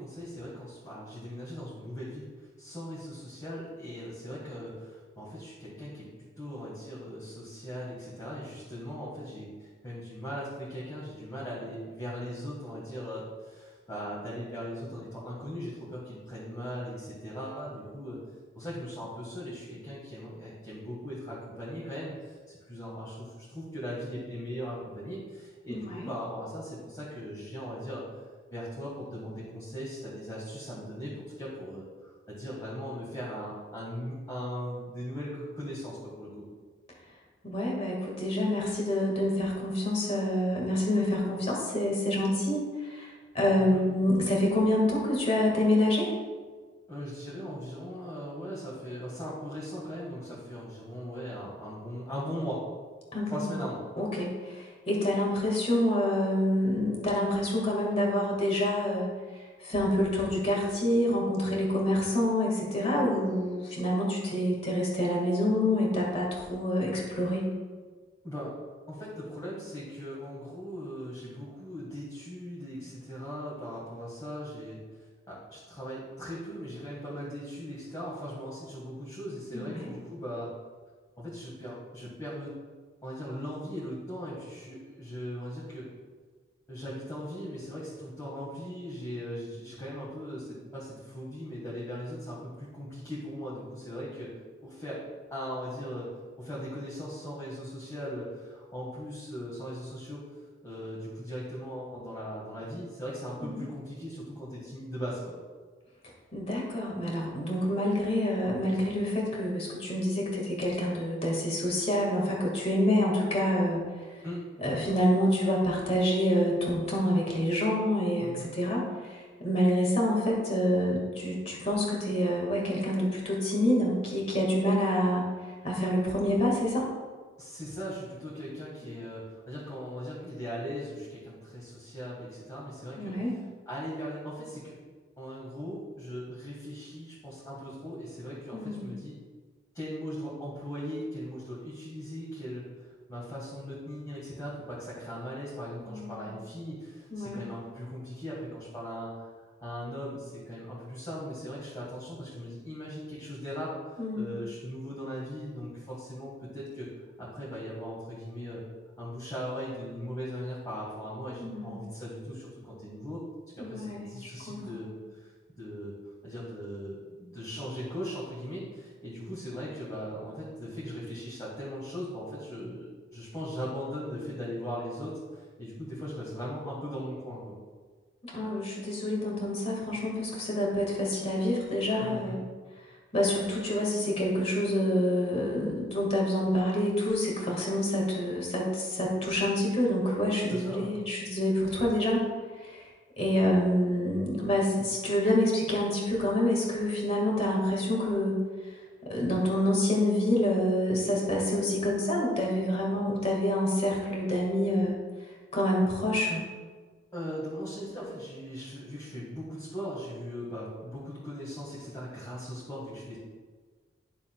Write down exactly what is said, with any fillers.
Conseil, c'est vrai qu'en ce enfin, j'ai déménagé dans une nouvelle ville sans réseau social et heu, c'est vrai que, bah, en fait, je suis quelqu'un qui est plutôt, on va dire, heu, social et cetera et justement, en fait, j'ai quand même du mal à trouver quelqu'un, j'ai du mal à aller vers les autres, on va dire, heu, bah, d'aller vers les autres en étant inconnu. J'ai trop peur qu'ils me prennent mal et cetera. Du coup, heu, c'est pour ça que je me sens un peu seul et je suis quelqu'un qui aime qui aime beaucoup être accompagné quand même. C'est plus un enfin, je trouve je trouve que la vie est est meilleure accompagnée et du coup, par Ouais. rapport à ça, c'est pour ça que je viens, on va dire, vers toi pour te demander conseil, si tu as des astuces à me donner, pour en tout cas pour, heu, on va dire vraiment me faire un un un des nouvelles co connaissances quoi, pour le coup. Ouais, bah, écoute, déjà, merci de de me faire confiance, heu, merci de me faire confiance, c'est c'est gentil. Hem, ça fait combien de temps que tu as déménagé? Heu, je dirais environ, heu, ouais, ça fait bah, c'est un peu récent quand même, donc ça fait environ, ouais, un un bon un bon mois. Un bon trois semaines, un mois. mois, OK. Et tu as l'impression, hem, tu as l'impression quand même d'avoir déjà, heu, fait un peu le tour du quartier, rencontré les commerçants et cetera? Ou finalement tu t'es tu es resté à la maison et tu as pas trop, heu, exploré? Bah, en fait, le problème, c'est que en gros, heu, j'ai beaucoup d'études et cetera par rapport à ça. J'ai ah, je travaille très peu, mais j'ai quand même pas mal d'études et cetera. Enfin, je me renseigne sur beaucoup de choses et c'est vrai que Ouais. du coup, bah, en fait, je perds je perds le on va dire l'envie et le temps et puis je suis je on va dire que j'habite en ville, mais c'est vrai que c'est tout le temps rempli. J'ai, heu, j'ai j'ai quand même un peu, heu, cette pas cette phobie, mais d'aller vers les autres, c'est un peu plus compliqué pour moi. Du coup, c'est vrai que pour faire un on va dire, heu, pour faire des connaissances sans réseau social, heu, en plus, heu, sans réseaux sociaux, heu, du coup directement dans la dans la vie, c'est vrai que c'est un peu plus Mmh. compliqué, surtout quand tu es timide de base, quoi. D'accord, mais alors donc malgré, heu, malgré le fait que parce que tu me disais que tu étais quelqu'un de d'assez sociable, enfin que tu aimais en tout cas, heu Mmh. heu, finalement, tu vois, partager, heu, ton temps avec les gens et et cetera. Malgré ça, en fait, heu, tu tu penses que tu es, heu, ouais, quelqu'un de plutôt timide, qui qui a du mal à à faire le premier pas, c'est ça? C'est ça, je suis plutôt quelqu'un qui est, heu, on va dire quand on va dire qu'il est à l'aise, je suis quelqu'un de très sociable et cetera. Mais c'est vrai que Ouais. aller vers les en fait, c'est que en gros, je réfléchis, je pense un peu trop et c'est vrai qu'en fait, je me Mmh. dis: «Quels mots je dois employer? Quels mots je dois utiliser? Quelle ma façon de me tenir et cetera?» pour pas que ça crée un malaise. Par exemple, quand je parle à une Mmh. fille, c'est quand Ouais. même un peu plus compliqué. Après quand je parle à un à un homme, c'est quand même un peu plus simple. Mais c'est vrai que je fais attention parce que je me dis: «Imagine quelque chose dérape». Heu, je Mmh. suis nouveau dans la ville, donc forcément peut-être que après, va y avoir entre guillemets, heu, un bouche à oreille d'une mauvaise manière par rapport à moi et j'ai pas envie de Mmh. ça du tout, surtout quand tu es nouveau. Parce qu'après c'est Ouais, je difficile comprends. de de on va dire de de «changer de gauche» entre guillemets et du coup, c'est vrai que, bah, en fait, le fait que je réfléchisse à tellement de choses, bah, en fait, je je je pense j'abandonne le fait d'aller voir les autres et du coup, des fois, je reste vraiment un peu dans mon coin, quoi. Ah, je suis désolée d'entendre ça franchement parce que ça doit pas être facile à vivre déjà, Mmh mh. heu, bah, surtout, tu vois, si c'est quelque chose, heu, dont tu as besoin de parler et tout, c'est que forcément ça te ça te ça te touche un petit peu donc ouais, je suis C'est ça, ouais. désolée je suis désolée pour toi déjà et hem, bah, si si tu veux bien m'expliquer un petit peu quand même, est-ce que finalement tu as l'impression que, heu, dans ton ancienne ville, heu, ça se passait aussi comme ça? Ou tu avais vraiment ou tu avais un cercle d'amis, heu, quand même proche? Heu, dans mon ancienne vie, en fait, j'ai je vu que je fais beaucoup de sport, j'ai eu, heu, bah, beaucoup de connaissances et cetera grâce au sport vu que je fais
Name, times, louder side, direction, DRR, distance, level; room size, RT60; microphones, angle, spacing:
voice 1, 0.0-2.3 2.6-6.1 6.4-18.2 18.5-28.0 28.5-31.8 32.3-36.4 43.7-43.8 46.9-52.6 53.3-53.8 68.2-68.5 68.9-74.8 75.3-80.5 81.2-82.5 83.0-85.8 86.7-94.3 94.6-95.0 95.3-96.1 96.4-100.2 100.6-105.3 114.2-114.4 118.2-118.5 127.4-133.1 133.7-134.8 135.2-139.1 139.7-142.6 143.1-149.3 149.6-153.7 154.1-156.9 157.2-158.6 159.0-163.2 163.6-165.3 165.6-165.9 166.2-177.6 182.0-182.4 190.5-190.9 207.1-213.2, equal, 15° left, -8 dB, 1.9 m, -39 dB
voice 2, 25.7-26.1 37.4-46.1 53.1-53.5 54.0-59.1 59.3-67.5 79.5-79.9 103.4-103.7 106.3-113.8 114.6-125.2 125.6-126.9 133.0-133.3 138.5-138.8 145.8-146.3 147.1-147.4 154.0-154.3 161.4-161.7 163.6-164.9 178.2-182.4 183.1-192.2 192.6-192.8 193.2-198.3 199.0-204.9 205.5-206.4, left 1 dB, 35° left, -2 dB, 2.0 m, -27 dB
11.5 x 6.9 x 2.4 m, 1.5 s
head